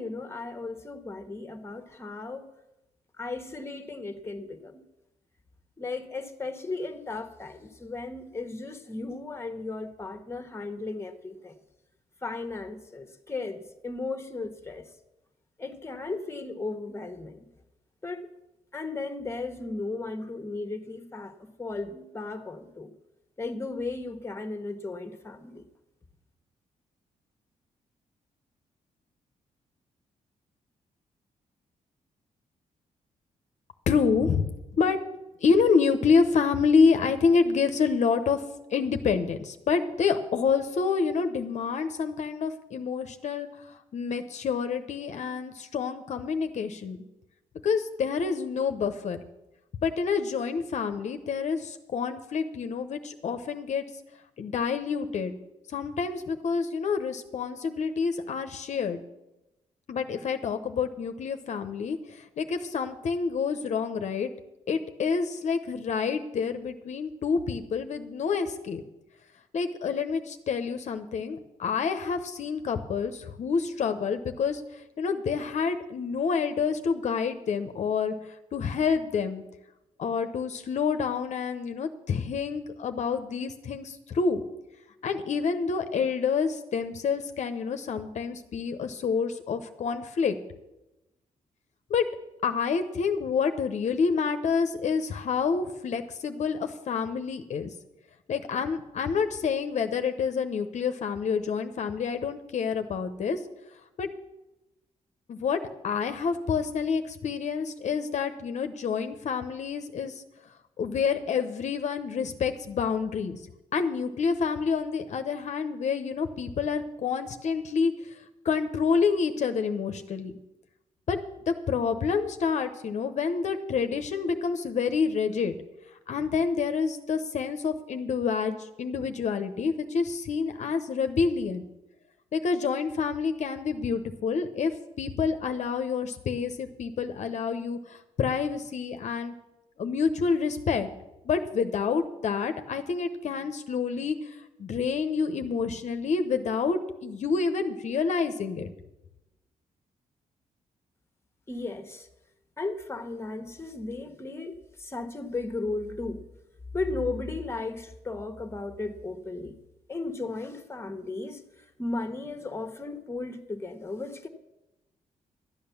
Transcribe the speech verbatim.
You know, I also worry about how isolating it can become. Like, especially in tough times when it's just you and your partner handling everything: finances, kids, emotional stress. It can feel overwhelming. But, and then there's no one to immediately fa- fall back onto, like the way you can in a joint family. True, but you know, nuclear family, I think it gives a lot of independence, but they also, you know, demand some kind of emotional maturity and strong communication because there is no buffer. But in a joint family, there is conflict, you know, which often gets diluted sometimes because, you know, responsibilities are shared. But if I talk about nuclear family, like if something goes wrong, right, it is like right there between two people with no escape. Like uh, let me just tell you something. I have seen couples who struggle because you know they had no elders to guide them or to help them or to slow down and you know think about these things through. And even though elders themselves can you know sometimes be a source of conflict, but I think what really matters is how flexible a family is. Like i'm i'm not saying whether it is a nuclear family or joint family, I don't care about this. But what I have personally experienced is that you know joint families is where everyone respects boundaries, and nuclear family on the other hand where you know people are constantly controlling each other emotionally. But the problem starts you know when the tradition becomes very rigid, and then there is the sense of individu- individuality which is seen as rebellion. Like a joint family can be beautiful if people allow your space, if people allow you privacy and a mutual respect. But without that, I think it can slowly drain you emotionally without you even realizing it. Yes, and finances they play such a big role too, but nobody likes to talk about it openly. In joint families, money is often pooled together, which can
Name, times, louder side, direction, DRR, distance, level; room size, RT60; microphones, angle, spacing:
voice 1, 0.0-2.5 3.2-4.8 5.8-11.5 12.2-14.9 15.6-17.5 18.0-18.3 18.7-22.9 23.4-25.7 151.5-152.1 152.6-156.2 156.7-159.6 159.9-161.4 161.8-164.3, left 3 dB, 20° left, 8 dB, 1.2 m, -35 dB
voice 2, 33.9-34.5 34.8-35.0 35.4-38.4 38.7-43.5 43.9-47.0 47.6-49.2 49.8-53.8 54.4-55.3 55.7-59.0 59.9-62.0 62.4-64.3 64.7-68.8 69.5-74.6 75.0-78.1 78.5-79.4 80.0-84.4 85.0-90.4 91.9-92.0 92.4-97.7 98.3-103.4 104.0-104.1 105.3-110.1 110.8-113.4 113.7-117.9 118.4-120.3 121.1-121.2 121.5-125.5 126.1-131.6 132.3-134.7 135.0-139.3 139.8-140.9 141.2-144.2 144.6-148.7, left 5 dB, 60° left, 8 dB, 0.8 m, -28 dB
12.0 x 8.7 x 7.0 m, 0.97 s
cardioid pair, 85°, 13 cm